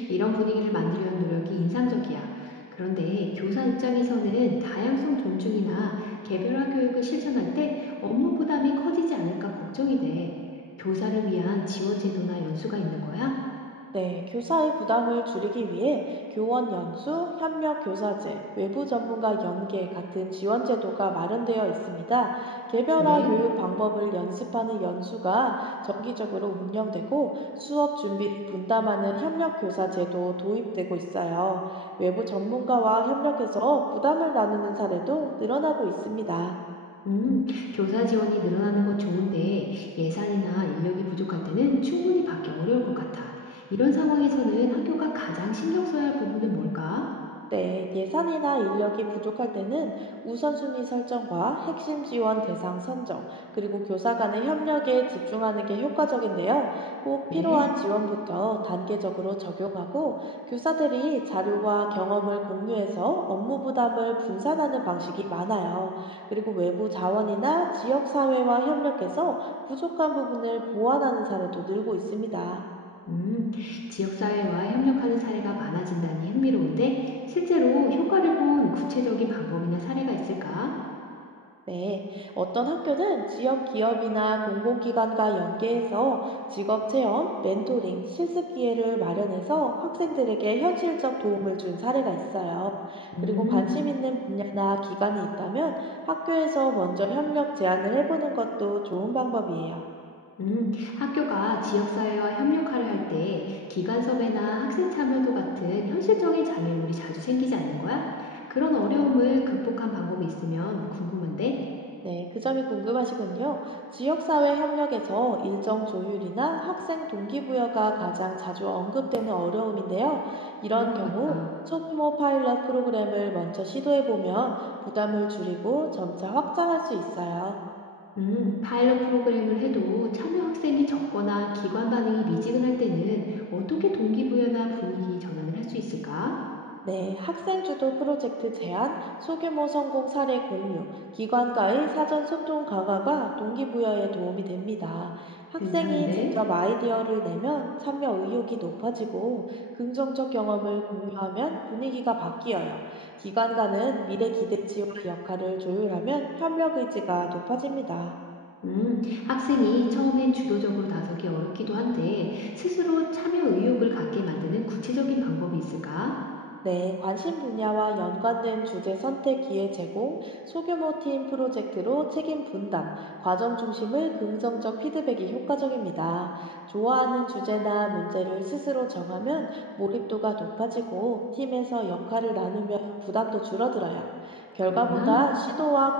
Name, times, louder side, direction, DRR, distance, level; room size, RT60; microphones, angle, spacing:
voice 1, 0.0-10.3 10.8-13.3 23.1-23.4 37.0-47.1 57.4-57.7 73.1-80.7 93.2-93.8 100.4-111.6 120.8-120.9 121.3-121.5 128.2-136.3 145.6-146.3 158.6-166.1 184.7-185.2, left 3 dB, 40° left, 2 dB, 0.5 m, -26 dB
voice 2, 13.9-36.6 47.5-72.6 81.7-99.8 112.0-121.4 121.7-124.7 124.9-127.6 136.8-140.9 141.2-158.2 166.6-185.9, right 1 dB, 15° right, 4 dB, 0.4 m, -27 dB
5.0 x 4.8 x 4.2 m, 2.4 s
wide cardioid pair, 60°, 40 cm